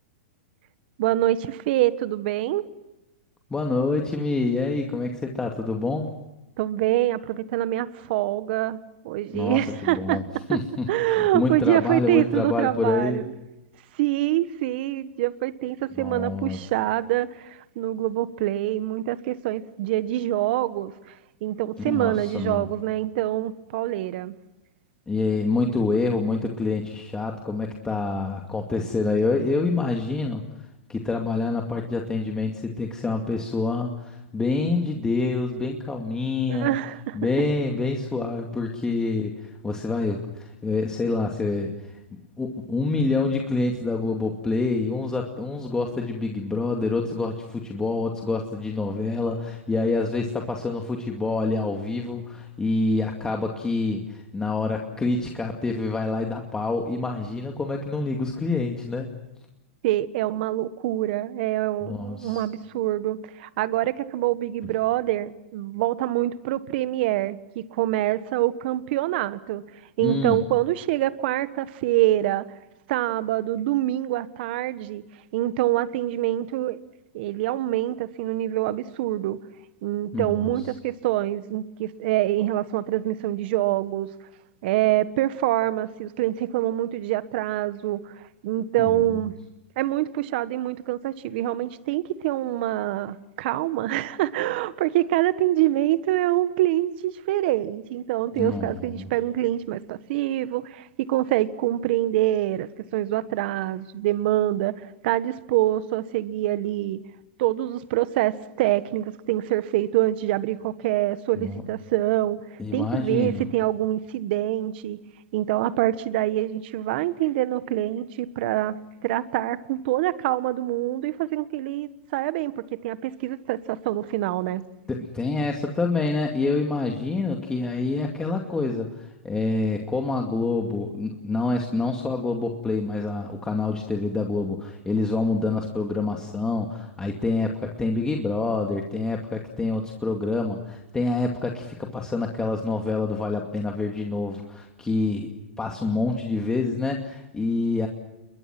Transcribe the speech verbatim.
Boa noite, Fê, tudo bem? Boa noite, Mi. E aí, como é que você tá? Tudo bom? Tô bem, aproveitando a minha folga hoje. Nossa, que bom. O Muito dia foi trabalho, muito tenso no trabalho por trabalho. aí. Sim, sim, o dia foi tenso, a semana Nossa. puxada no Globoplay, muitas questões, dia de jogos, então semana de Nossa, jogos, mano. né? Então, pauleira. E aí, muito erro, muito cliente chato, como é que tá acontecendo aí? Eu, eu imagino que trabalhar na parte de atendimento você tem que ser uma pessoa bem de Deus, bem calminha, bem, bem suave, porque você vai, eh, sei lá, você, um um milhão de clientes da Globoplay, uns, a- uns gostam de Big Brother, outros gostam de futebol, outros gostam de novela, e aí às vezes está passando futebol ali ao vivo e acaba que na hora crítica a T V vai lá e dá pau. Imagina como é que não liga os clientes, né? Fê, é uma loucura, é um, um Nossa. absurdo. Agora que acabou o Big Brother, volta muito pro Premier, que começa o campeonato. Então, quando Hum, chega quarta-feira, sábado, domingo à tarde, então o atendimento ele aumenta assim no nível absurdo. Então, muitas nossa. questões em, que- é, em relação à transmissão de jogos, é, performance, os clientes reclamam muito de atraso. Então, Nossa. é muito puxado e muito cansativo. E realmente tem que ter uma calma, porque cada atendimento é um cliente diferente. Então, tem os casos que a gente pega um Nossa. cliente mais passivo, que consegue compreender as questões do atraso, demanda, está disposto a seguir ali todos os processos técnicos que tem que ser feito antes de abrir qualquer No- solicitação, tem que ver se Imagino. tem algum incidente. Então, a partir daí, a gente vai entendendo o cliente para tratar com toda a calma do mundo e fazer com que ele saia bem, porque tem a pesquisa de satisfação no final, né? Te- Tem essa também, né? E eu imagino que aí é aquela coisa, é, como a Globo, n- não é não só a Globoplay, mas a- o canal de T V da Globo, eles vão mudando as programação. Aí tem época que tem Big Brother, tem época que tem outros programas, tem a época que fica passando aquelas novelas do Vale a Pena Ver de Novo, que passa um monte de vezes, né?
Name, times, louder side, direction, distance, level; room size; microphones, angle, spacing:
voice 1, 1.0-2.7 6.6-8.8 9.0-10.2 10.5-10.6 10.9-13.3 14.0-20.9 21.4-24.3 36.5-37.2 59.8-69.6 70.0-72.5 72.9-75.0 75.3-76.8 77.1-79.4 79.8-84.1 84.6-88.1 88.4-89.3 89.8-107.0 107.4-112.4 112.7-115.0 115.3-118.8 119.0-124.6, right 14 dB, 55° right, 1.5 m, -25 dB
voice 2, 3.5-6.1 9.3-10.2 10.5-10.9 11.2-13.2 16.0-16.6 21.9-22.7 25.1-30.4 30.9-36.7 37.1-41.9 42.4-59.1 61.8-62.5 70.0-70.4 80.1-80.5 88.8-89.1 98.4-99.1 111.4-111.6 112.6-113.5 124.9-145.3 145.6-147.9, left 3 dB, 10° left, 2.3 m, -27 dB
29.0 x 22.5 x 6.1 m
hypercardioid pair, 135°, 7 cm